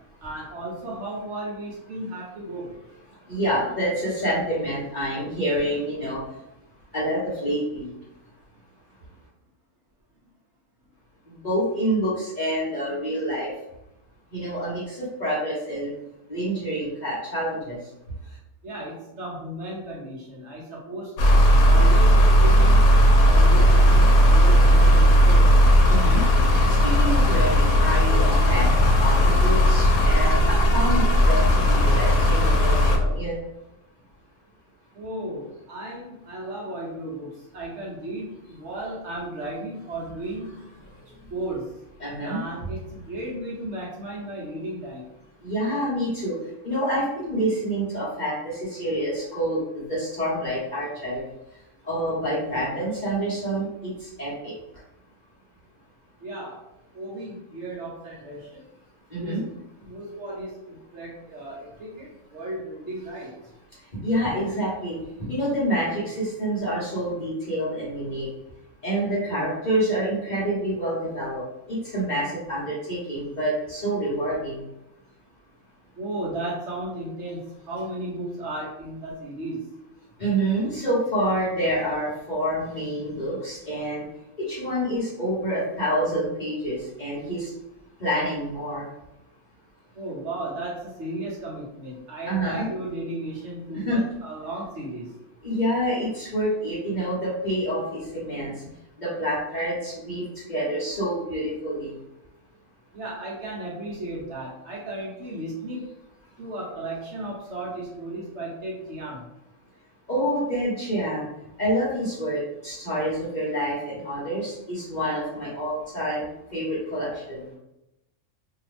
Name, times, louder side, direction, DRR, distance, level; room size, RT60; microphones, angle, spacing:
voice 1, 0.2-2.7 18.6-21.1 21.7-22.9 23.2-25.6 34.9-40.6 41.3-41.7 42.2-45.1 56.2-56.7 56.9-58.6 59.2-59.4 59.8-63.3 75.9-79.7 89.9-95.1 98.6-98.7 102.9-105.9 106.4-109.2, right 1 dB, 60° right, -4 dB, 1.0 m, -35 dB
voice 2, 3.3-6.2 6.9-7.9 11.3-13.5 14.3-15.9 16.3-17.7 25.9-26.2 26.7-33.3 42.0-42.4 45.4-46.3 46.6-49.6 49.9-51.2 51.9-54.5 59.1-59.4 64.0-64.9 65.3-68.3 68.8-71.4 71.7-74.6 80.2-84.0 84.4-87.5 88.0-88.8 92.2-92.7 93.9-94.0 95.4-98.5 99.0-101.9 110.1-111.3 111.6-116.2 116.5-117.4, equal, 35° left, -8 dB, 0.9 m, -27 dB
sound 1, 21.2-33.0, equal, 80° left, 1.0 m, -16 dB
2.8 x 2.3 x 3.3 m, 0.88 s
omnidirectional pair, 1.5 m